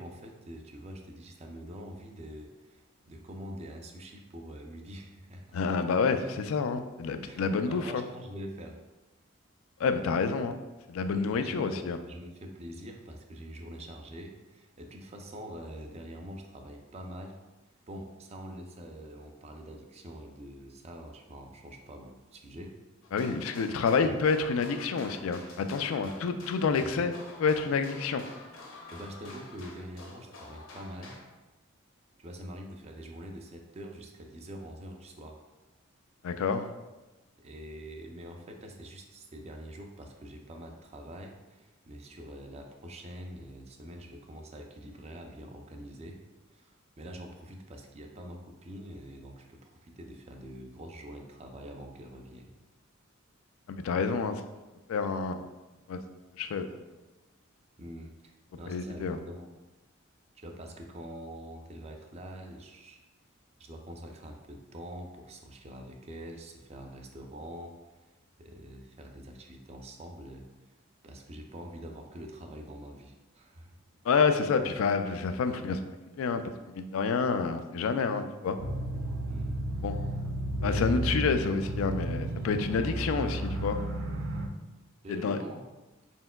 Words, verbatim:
En fait, tu vois, je te dis, ça me donne envie de, de commander un sushi pour euh, midi. Ah bah ouais, c'est ça, hein. C'est de la, de la bonne bouffe, Moi, hein. je pense que je vais le faire. Ouais, mais t'as raison, hein. C'est de la bonne nourriture aussi, hein. Je me fais plaisir parce que j'ai une journée chargée. Et de toute façon, euh, derrière moi, je travaille pas mal. Bon, ça, on laisse, euh, on parlait d'addiction et de ça, je pense, on change pas de sujet. Ah oui, parce que le travail peut être une addiction aussi, hein. Attention, hein, tout, tout dans l'excès peut être une addiction. Et ben, je t'avoue que dernièrement, je travaille pas mal. Tu vois, ça m'arrive de faire des journées de sept heures jusqu'à dix heures, onze heures du soir. D'accord? Et, mais en fait, là, c'est juste ces derniers jours parce que j'ai pas mal de travail. Mais sur euh, la prochaine euh, semaine, je vais commencer à équilibrer, à bien organiser. Mais là, j'en profite parce qu'il n'y a pas ma copine et donc je peux profiter de faire de grosses journées de travail avant qu'elle revienne. Ah mais t'as raison, hein, faut faire un... ouais, c'est ce que je fais, Hmm. faut Non, pas c'est hésiter, hein. important. Tu vois, parce que quand elle va être là, je, je dois consacrer un peu de temps pour sortir avec elle, se faire un restaurant, euh, faire des activités ensemble, euh, parce que j'ai pas envie d'avoir que le travail dans ma vie. Ouais, c'est ça, puis enfin, sa femme, faut bien s'en occuper, hein, parce que mine de rien, euh, on sait jamais, hein, tu vois. Hmm. Bon, bah, c'est un autre sujet, ça aussi, hein, mais ça peut être une addiction aussi, tu vois. Et dans- Exactement.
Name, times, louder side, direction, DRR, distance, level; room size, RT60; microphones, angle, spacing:
voice 1, 0.0-5.6 7.2-8.8 11.3-17.4 17.9-22.8 23.9-24.1 26.0-26.2 26.8-27.0 28.9-31.2 32.2-35.4 37.4-46.2 46.5-52.5 57.8-59.5 60.3-63.0 63.6-67.7 68.4-70.5 71.0-73.8 79.3-79.6 85.0-85.6, equal, 30° right, 3 dB, 0.4 m, -45 dB
voice 2, 5.5-8.0 9.8-10.6 10.9-12.0 23.1-27.1 27.4-28.2 36.2-36.7 53.7-54.4 54.9-55.4 55.9-56.0 56.4-56.7 58.7-59.2 74.0-76.4 76.7-78.6 79.8-79.9 80.6-83.8 85.1-85.4, left 5 dB, 85° left, 8 dB, 0.3 m, -28 dB
sound 1, 23.0-31.2, left 3 dB, 70° left, 0.7 m, -49 dB
sound 2, 78.6-84.5, right 1 dB, 85° right, 0.5 m, -33 dB
4.4 x 3.7 x 2.2 m, 1.1 s
head